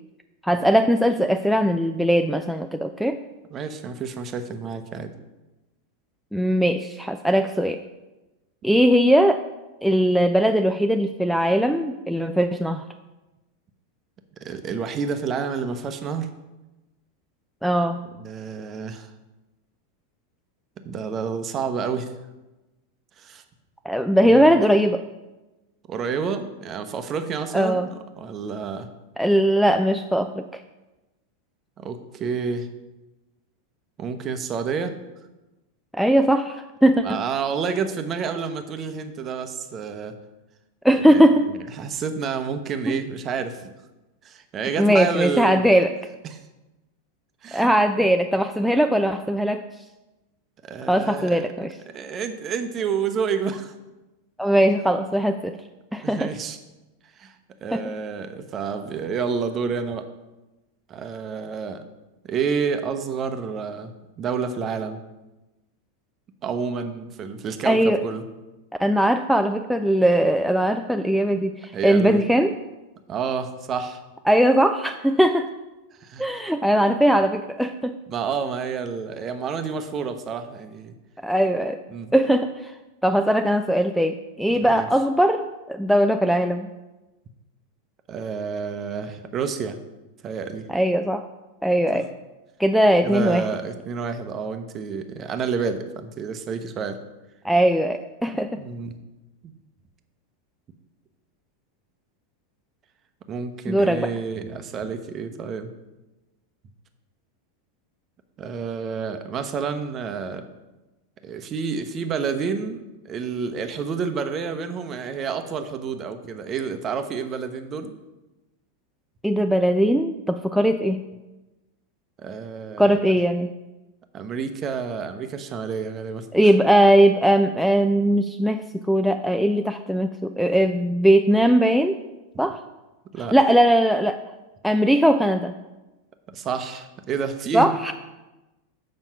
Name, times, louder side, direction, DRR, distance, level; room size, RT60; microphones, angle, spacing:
voice 1, 0.4-3.2 6.3-7.8 8.6-9.4 9.8-12.8 17.6-18.0 23.9-25.0 27.5-27.9 29.2-30.6 35.9-37.2 40.8-41.5 42.9-43.0 44.8-45.9 47.5-49.6 50.9-51.8 54.4-55.6 55.9-56.3 57.7-57.9 67.7-68.0 68.8-72.5 74.3-75.5 76.2-78.0 81.2-81.8 82.1-82.7 83.0-86.7 90.7-91.2 91.6-92.1 92.6-93.5 97.4-98.6 103.7-104.1 119.2-121.0 122.8-123.5 126.3-132.0 132.4-132.6 133.2-134.2 134.6-135.5 137.5-137.9, equal, ahead, 5 dB, 0.3 m, -20 dB
voice 2, 3.5-5.1 14.4-16.3 18.2-19.1 20.8-22.1 23.2-23.4 24.3-24.6 25.9-28.9 31.8-32.7 34.0-34.9 37.0-40.1 41.1-41.2 41.8-43.7 44.2-45.8 46.2-46.4 47.4-47.7 48.0-48.1 50.6-51.5 51.9-53.7 55.9-56.6 57.2-57.3 57.6-60.1 60.9-61.8 62.2-65.0 66.4-68.2 71.7-72.2 73.1-74.0 76.0-76.2 78.1-80.9 81.9-82.1 84.5-84.9 88.1-89.8 90.2-90.7 93.0-97.0 98.5-98.9 103.3-105.7 108.4-110.5 111.2-118.0 122.2-123.0 124.1-126.5 133.1-133.4 136.3-137.7, right 6 dB, 30° right, 8 dB, 0.8 m, -29 dB
7.2 x 5.3 x 5.8 m, 1.1 s
figure-of-eight pair, 90°, 0 cm